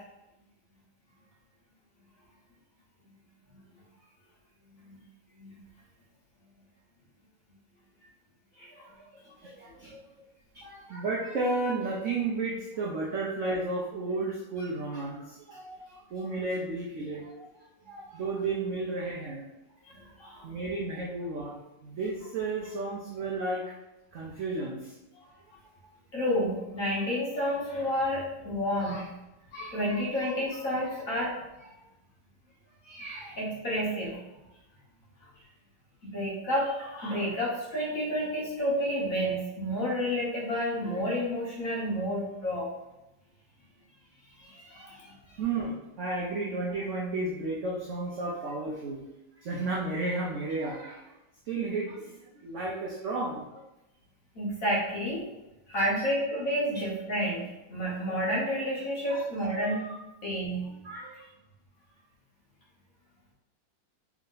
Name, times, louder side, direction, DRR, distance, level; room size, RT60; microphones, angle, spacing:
voice 1, 8.6-8.9 19.8-20.5 26.1-29.1 29.5-31.3 31.6-31.7 32.8-34.2 36.0-42.7 44.4-45.4 54.3-55.3 55.7-59.8 60.2-60.7, equal, 50° left, -5 dB, 1.4 m, -30 dB
voice 2, 9.4-10.0 10.5-19.5 20.4-23.7 24.1-24.9 28.9-29.0 29.6-29.7 45.4-49.1 49.4-51.1 51.5-52.2 52.4-53.6 59.1-59.2 59.6-60.0 60.8-61.2, right 3 dB, 85° right, -4 dB, 0.6 m, -33 dB
3.5 x 3.2 x 3.8 m, 0.97 s
omnidirectional pair, 2.1 m